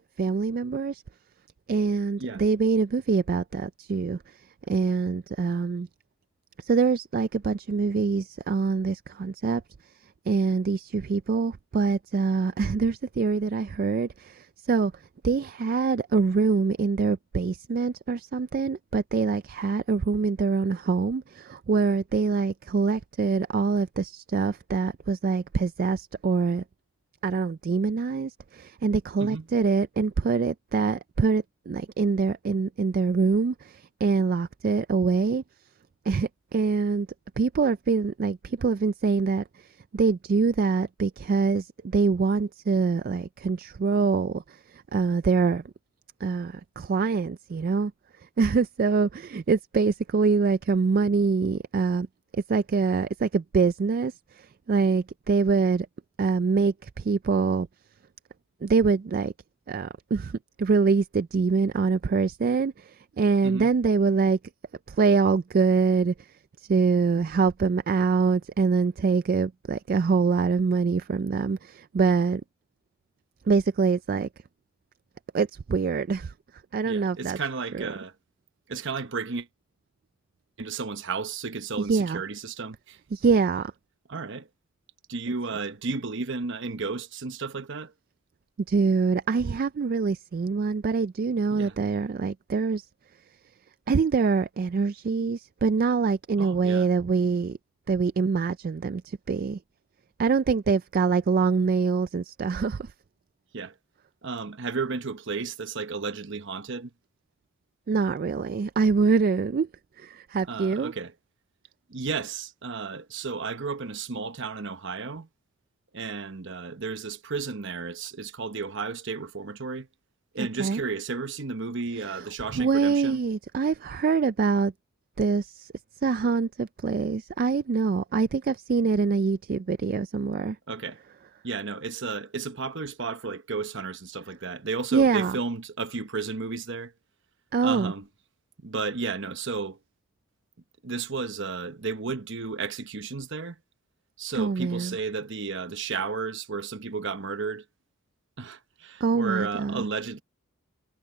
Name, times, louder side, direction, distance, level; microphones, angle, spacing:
voice 1, 0.2-1.0 1.7-5.9 6.6-9.6 10.3-14.9 15.2-26.6 27.2-35.4 36.1-37.1 37.4-45.6 46.2-47.9 48.2-52.1 52.3-55.9 56.2-57.7 58.6-59.3 59.7-64.4 64.9-66.3 66.7-72.4 73.5-74.3 75.3-76.3 76.7-77.4 77.7-77.8 81.8-82.2 83.1-83.7 88.7-92.9 93.9-97.6 97.9-99.6 100.2-102.9 107.9-109.7 110.0-110.9 120.4-120.8 122.1-122.3 122.5-124.7 125.2-125.7 126.0-130.6 134.9-135.4 137.5-137.9 144.3-145.0 149.0-149.9, right 5 dB, 45° right, 0.3 m, -25 dB
voice 2, 76.9-78.1 78.7-79.5 80.6-83.0 84.1-84.5 85.1-87.9 91.5-91.8 96.4-96.9 103.5-103.7 104.2-106.9 110.5-111.1 111.9-115.3 115.9-119.9 120.3-123.2 130.7-131.0 131.4-136.9 137.6-138.0 138.6-139.8 140.8-143.6 144.2-147.6 148.4-150.2, right 4 dB, 60° right, 1.0 m, -33 dB
head